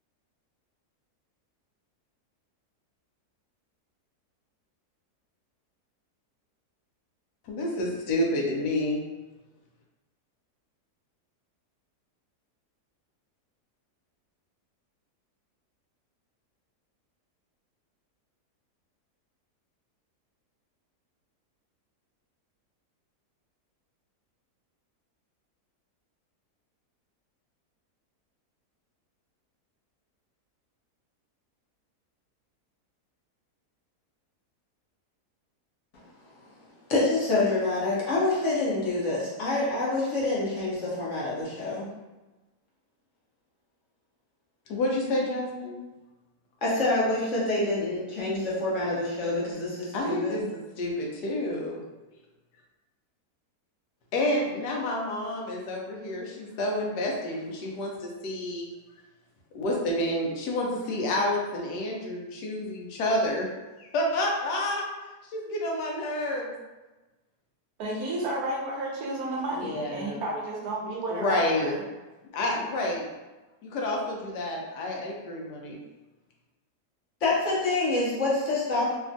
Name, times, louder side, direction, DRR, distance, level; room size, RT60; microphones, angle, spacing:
voice 1, 7.5-9.0 44.7-45.8 49.9-51.8 54.1-58.7 59.5-63.5 63.8-64.8 65.3-66.5 69.6-70.2 71.1-71.7 72.3-73.1 73.6-75.8, left 1 dB, 85° left, -1 dB, 1.2 m, -29 dB
voice 2, 36.9-41.9 46.6-50.4 77.2-78.9, left 2 dB, 60° left, -6 dB, 0.8 m, -26 dB
voice 3, 67.8-71.8, right 2 dB, 70° right, -2 dB, 1.1 m, -32 dB
3.2 x 2.3 x 2.5 m, 1.1 s
omnidirectional pair, 1.7 m